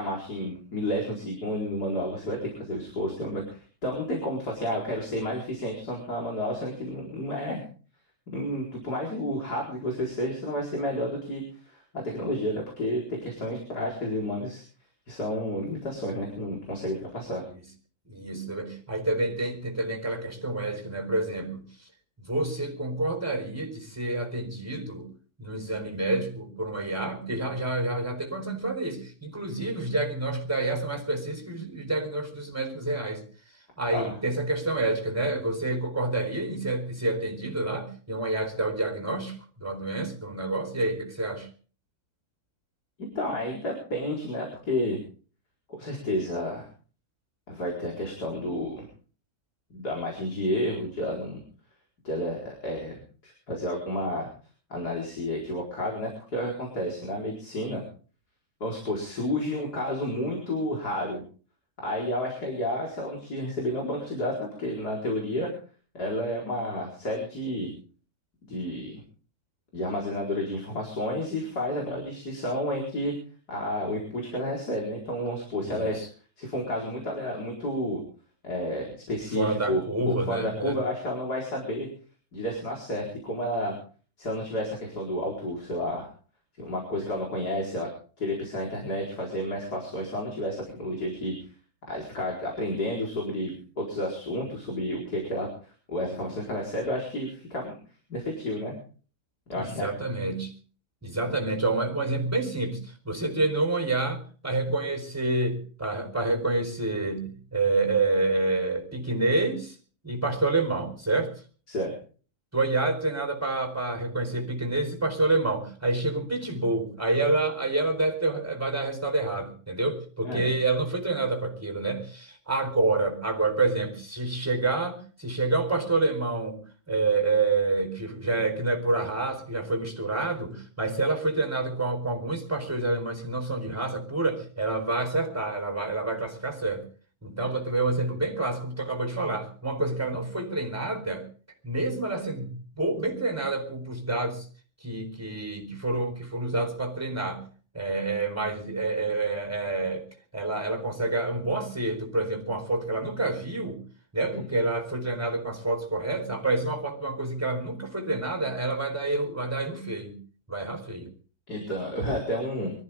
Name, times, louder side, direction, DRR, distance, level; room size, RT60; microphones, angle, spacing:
voice 1, 0.0-7.6 8.3-14.6 15.1-17.4 33.9-34.1 43.1-45.0 45.8-46.7 47.5-48.8 49.7-51.4 52.0-52.9 53.2-54.3 54.7-57.8 58.6-61.2 61.8-65.5 65.9-67.7 68.4-69.0 69.7-73.1 73.5-76.0 76.4-78.0 78.4-81.9 82.3-83.7 84.2-86.1 86.6-87.9 88.2-91.3 91.9-97.7 98.1-98.7 99.5-99.9 111.7-111.9 120.2-120.5 137.4-137.6 154.3-154.4 161.5-162.7, left 1 dB, 85° left, -1 dB, 5.2 m, -31 dB
voice 2, 18.0-21.6 22.2-25.1 25.4-33.2 33.8-41.5 75.6-76.1 79.3-80.8 99.5-100.5 101.0-109.8 110.0-111.3 112.5-126.6 126.9-136.8 137.2-141.3 141.6-144.5 144.8-147.5 147.7-150.0 150.3-153.8 154.1-160.2 160.5-161.1, right 2 dB, 10° right, 4 dB, 4.3 m, -28 dB
24.5 x 14.5 x 3.7 m, 0.40 s
omnidirectional pair, 1.6 m